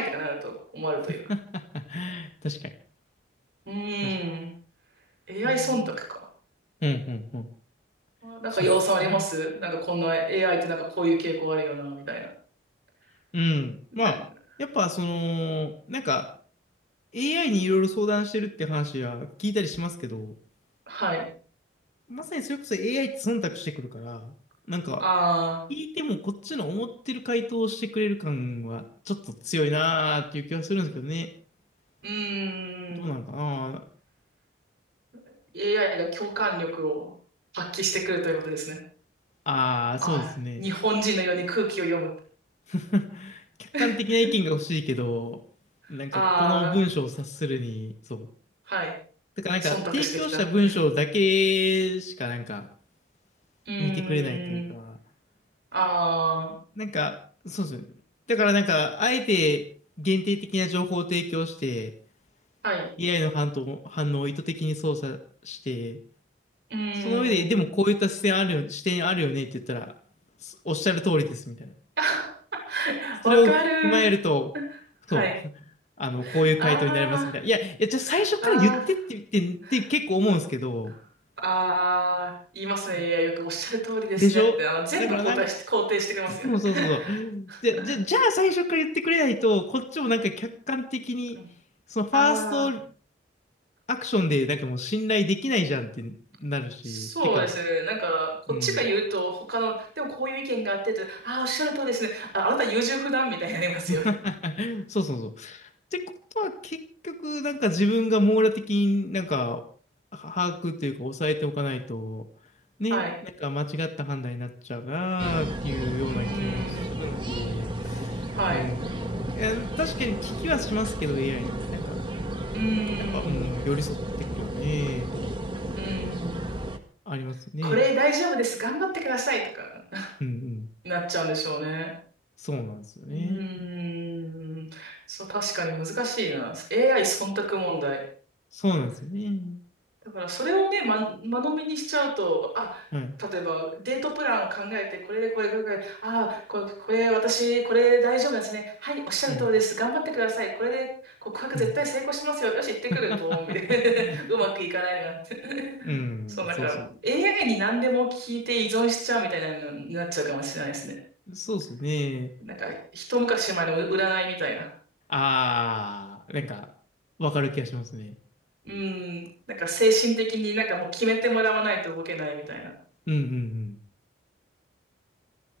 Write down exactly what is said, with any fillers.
ってなると思われるというか。確かに。うーん。エーアイ 忖度か。うんうんうん。なんか要素あります？なんかこんな エーアイ ってなんかこういう傾向あるよな、みたいな。うん。まあ、やっぱその、なんか エーアイ にいろいろ相談してるって話は聞いたりしますけど、はい。まさにそれこそ エーアイ って忖度してくるから、なんか、あ聞いてもこっちの思ってる回答をしてくれる感はちょっと強いなーっていう気がするんですけどね。ー、うーん。どうなのかな。 エーアイ が共感力を発揮してくるということですね。ああー、そうですああ、日ね。本人のように空気を読む。客観的な意見が欲しいけど、なんかこの文あ章を察するに、そう。あ、はい。だからなんか忖度提供したしてきた。文章だけしかなんかう見てくれないというーん。か、あなんか、そうですね。だからなんか、あえて限定的な情報を提供して、あ、はい。エーアイ の反応反応を意図的に操作して、うその上で、でーん。もこういった視点あるよ、視点あるよねって言ったら、おっしゃる通りですみたいな。それをわか踏まえる。ると、そう、はい。あの、こういう回答になりますみたいな。いや、いや、じゃあ最初から言ってっあて言ってって結構思うんですけど、あ、ああ、言いますね。いや、よくおっしゃる通りですねって、でしょ。あの、全部だからなんか、肯定して肯定してくれますよそうね。そうそうそう。じゃ、じゃ、じゃあ最初から言ってくれないと、こっちもなんか客観的に、そのファースああ、トアクションでなんかもう信頼できないじゃんってなるし、てか、そうですね。なんか、こっちがうん。言うと、他の、でもこういう意見があってと、ああ、おっしゃる通りですね。あ、あなた優柔不断みたいになりますよね。そうそうそう。ってことは結局なんか自分が網羅的になんか把握というか抑えておかないと、ね、なんはい。か間違った判断になっちゃうなっていうような気もするので、うん。はい。いや、確かに聞きはしますけど エーアイ に。なんか、うやっぱ、うーん。ん、寄り添ってくるよねっていう、うん。ありますこね。れ大丈夫です。頑張ってくださいとか うんうん。なっちゃうんでしょうね。そうなんですようね。ーん。そう、確かに難しいな。エーアイ 忖度問題。そうなんですよね。だからそれをね、ま、間延びにしちゃうと、あ、はい。例えばデートプランを考えて、これでこれこれこれ、あこれ、これ私、これ大丈夫ですね。はい、おっしゃうん。る通りです。頑張ってください。これで告白絶対うん。成功しますよ。よし、行ってくると、みたいな。うまくいかないなって。うそう、ん、なんか そうそう。エーアイ に何でも聞いて依存しちゃうみたいなのになっちゃうかもしれないですね。そうですね。なんか、一昔前の占いみたいな。ああ、なんか、わかる気がしますね。うん、なんか精神的になんかもう決めてもらわないと動けないみたいな。うんうんうん。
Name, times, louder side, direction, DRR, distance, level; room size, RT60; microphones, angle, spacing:
voice 1, 0.0-1.2 3.7-4.5 5.3-5.9 8.2-12.3 13.9-14.1 20.9-21.3 25.0-25.6 32.0-33.1 35.5-37.1 37.5-38.8 40.0-40.3 40.6-42.1 43.7-43.9 44.2-44.3 46.1-46.8 48.7-48.9 49.6-50.7 53.7-54.7 55.7-56.5 62.6-62.9 66.7-67.5 72.0-72.3 72.7-74.1 75.1-75.3 76.2-77.3 78.1-78.8 81.4-87.2 87.5-87.6 91.4-91.5 92.1-92.7 96.8-104.0 112.9-113.1 116.1-116.9 118.3-118.7 122.5-123.6 125.7-126.5 127.6-130.1 130.8-131.9 133.1-138.0 140.0-142.9 143.2-156.0 156.4-161.0 162.4-164.7 168.6-172.7, right 2 dB, 65° right, 2 dB, 7.1 m, -27 dB
voice 2, 1.3-2.6 4.0-4.2 5.4-5.8 6.8-7.5 8.6-8.7 9.0-9.2 13.3-14.2 14.6-16.3 17.1-20.3 22.1-24.3 24.7-25.0 25.7-31.3 33.0-33.8 39.5-40.6 42.7-45.4 45.9-48.3 49.4-52.7 53.8-55.0 56.8-57.2 57.4-57.8 58.3-59.6 60.0-61.9 63.0-65.2 65.4-66.0 67.0-69.9 70.4-71.7 73.3-73.6 73.8-74.5 75.1-75.3 76.0-81.0 84.2-84.6 85.0-85.5 86.3-91.4 91.9-92.8 93.9-97.5 98.5-98.8 103.9-106.0 106.3-106.8 107.0-109.6 110.1-112.3 112.8-122.1 123.0-125.4 127.1-127.8 130.2-130.7 132.4-133.4 138.5-139.6 142.9-143.2 149.3-149.5 151.5-151.8 152.9-153.6 154.0-154.2 155.8-156.9 161.3-162.3 165.1-166.7 167.2-168.2 173.1-173.8, left 2 dB, 40° left, 6 dB, 1.9 m, -27 dB
sound 1, 115.2-126.8, right 1 dB, 25° right, 1.7 m, -32 dB
28.0 x 15.5 x 3.4 m, 0.41 s
head